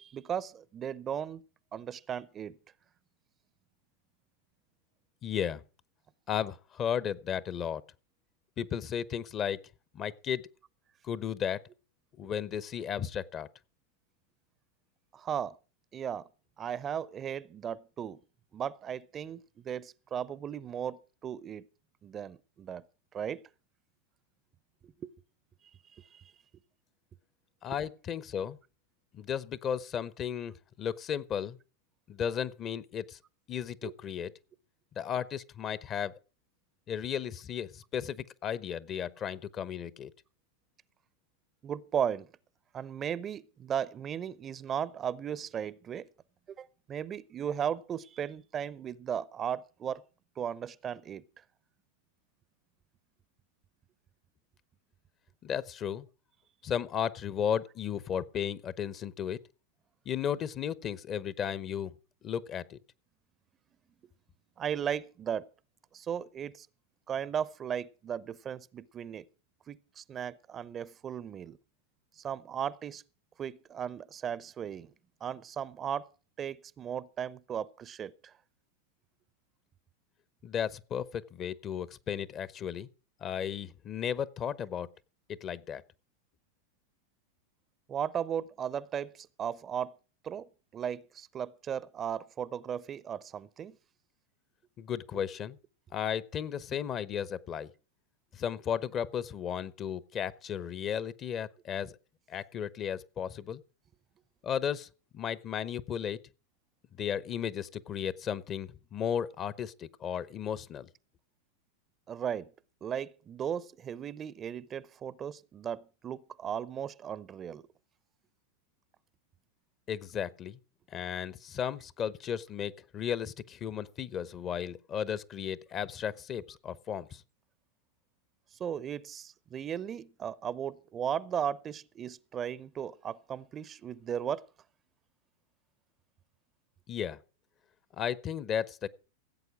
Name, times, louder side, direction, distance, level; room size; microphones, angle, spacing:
voice 1, 0.0-1.4 1.7-2.6 15.1-15.6 15.9-16.3 16.6-18.2 18.5-21.7 22.0-22.8 23.1-23.4 24.8-24.9 26.0-26.2 33.8-33.9 41.6-42.3 42.7-46.1 46.6-50.0 50.4-51.2 64.6-65.5 65.9-66.7 67.1-69.2 69.7-71.6 72.2-73.0 73.4-74.9 75.2-76.1 76.4-78.3 87.9-89.9 90.2-93.8 112.1-112.5 112.8-117.6 128.6-134.5, right 8 dB, 30° right, 0.6 m, -36 dB
voice 2, 5.2-5.6 6.3-7.8 8.6-9.6 9.9-10.5 11.0-11.6 12.2-13.5 27.6-28.6 29.1-31.6 32.1-33.2 33.5-34.3 35.0-36.1 36.9-40.1 55.4-56.1 56.6-59.4 60.1-61.9 62.2-62.8 80.4-82.9 83.2-84.9 85.3-85.8 94.8-95.6 95.9-97.7 98.3-101.9 102.3-103.6 104.4-104.9 105.1-106.2 107.0-110.9 119.9-120.6 120.9-127.2 136.9-137.2 138.0-138.9, left 8 dB, 35° left, 0.8 m, -34 dB
16.0 x 8.1 x 6.0 m
hypercardioid pair, 95°, 0 cm